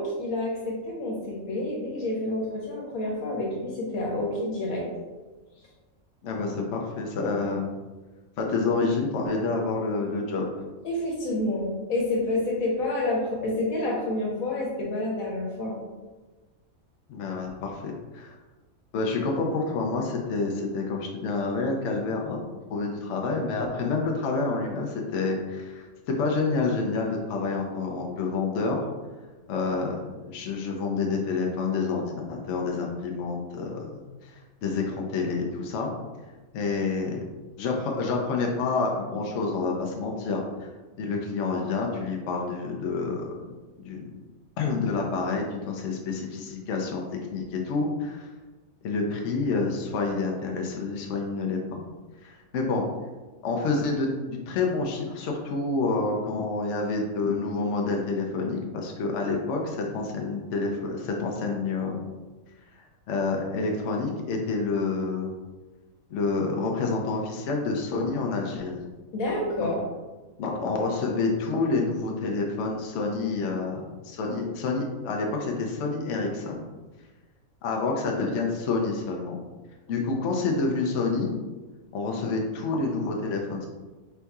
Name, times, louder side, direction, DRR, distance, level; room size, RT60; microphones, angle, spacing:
voice 1, 0.0-4.9 10.8-15.8 69.1-69.8, left 2 dB, 90° left, -2 dB, 1.5 m, -28 dB
voice 2, 6.2-7.7 8.4-10.5 17.1-18.3 18.9-22.4 22.7-28.8 29.5-35.9 36.5-37.2 37.6-40.7 41.0-43.3 43.8-44.0 44.6-48.3 48.8-51.8 52.2-52.9 53.4-62.0 63.1-65.3 66.1-68.8 69.6-69.7 70.4-76.6 77.6-79.4 79.9-81.3 81.9-83.7, left 3 dB, 65° left, 1 dB, 0.9 m, -28 dB
4.6 x 4.0 x 2.3 m, 1.2 s
omnidirectional pair, 1.4 m